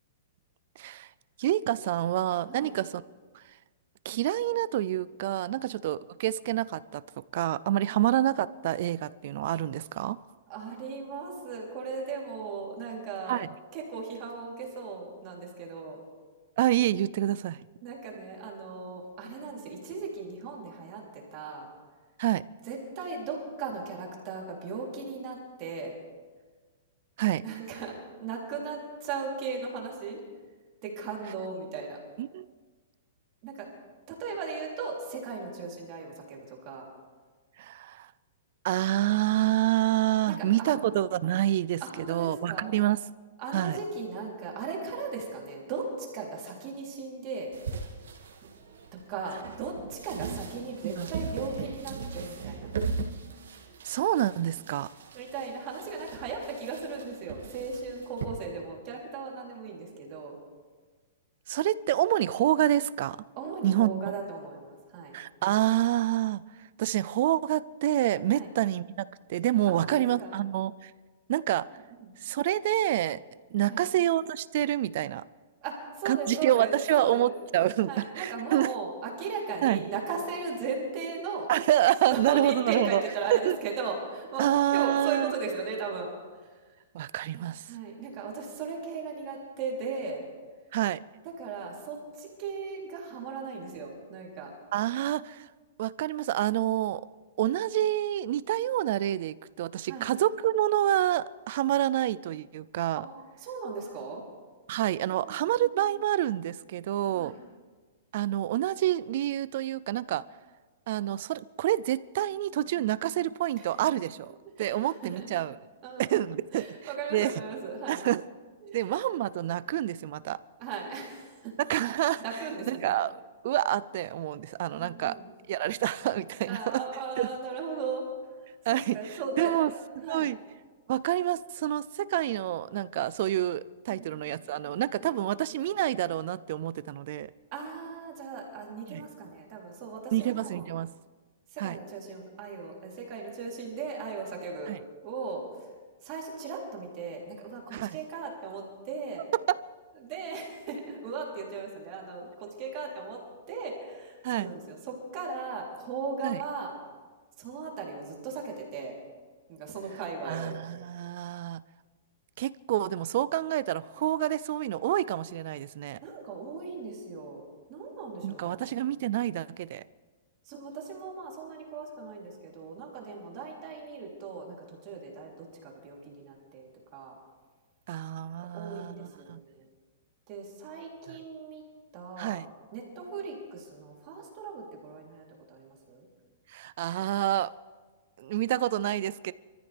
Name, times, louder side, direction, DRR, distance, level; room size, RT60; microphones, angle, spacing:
voice 1, 0.8-1.1 1.4-3.0 3.3-3.4 4.0-7.0 7.3-10.2 13.3-13.5 16.6-17.6 22.2-22.4 27.2-27.4 32.2-32.5 37.6-38.1 38.6-43.0 43.5-43.8 50.8-51.1 53.8-54.9 61.5-63.2 63.6-64.2 65.1-66.4 66.8-70.9 71.3-71.7 72.2-73.2 73.5-75.2 76.1-78.7 79.6-79.8 81.5-83.0 83.3-83.6 84.4-85.3 86.9-87.7 90.7-91.0 94.7-95.5 95.8-97.0 97.4-103.1 104.7-107.3 108.1-110.2 110.9-115.6 116.0-116.7 117.1-117.3 117.9-118.3 118.7-120.4 121.6-122.2 122.7-123.2 123.4-125.2 125.5-126.8 127.2-127.3 128.7-129.7 130.0-130.4 130.9-137.3 138.9-139.0 140.1-140.9 141.6-141.8 144.7-144.8 147.7-148.0 154.2-154.5 156.2-156.4 160.3-161.6 162.4-166.0 168.2-169.8 177.9-179.4 182.2-182.5 186.5-187.5 188.2-189.3, right 13 dB, 50° right, 18 dB, 0.4 m, -27 dB
voice 2, 10.5-13.4 13.7-16.0 17.8-21.7 22.7-25.9 27.4-30.2 30.8-32.0 33.4-33.7 34.1-36.9 40.2-40.9 41.8-42.7 43.4-47.5 48.9-52.7 55.1-60.4 63.3-65.2 68.3-68.5 69.8-70.3 72.0-72.1 73.7-73.9 75.6-77.3 77.8-81.5 82.1-86.1 86.4-86.7 87.7-90.2 91.4-94.5 99.8-100.1 102.9-103.0 103.4-104.2 105.1-105.4 107.1-107.4 112.6-112.9 113.6-113.7 114.6-115.3 115.8-116.2 116.5-118.0 118.6-119.0 120.6-121.5 122.2-122.8 124.7-125.3 126.4-128.1 128.9-130.3 133.9-134.4 135.0-135.1 137.5-140.6 141.5-144.7 145.0-145.7 146.0-149.3 150.0-156.7 157.4-158.9 159.5-160.5 166.0-167.4 167.7-168.8 170.4-177.2 178.2-179.7 180.3-181.6 181.9-182.4 182.7-186.1, right 4 dB, 35° right, -2 dB, 3.4 m, -37 dB
sound 1, 47.5-58.3, right 5 dB, 85° right, 2.3 m, -39 dB
25.0 x 14.0 x 3.4 m, 1.4 s
hypercardioid pair, 155°, 0 cm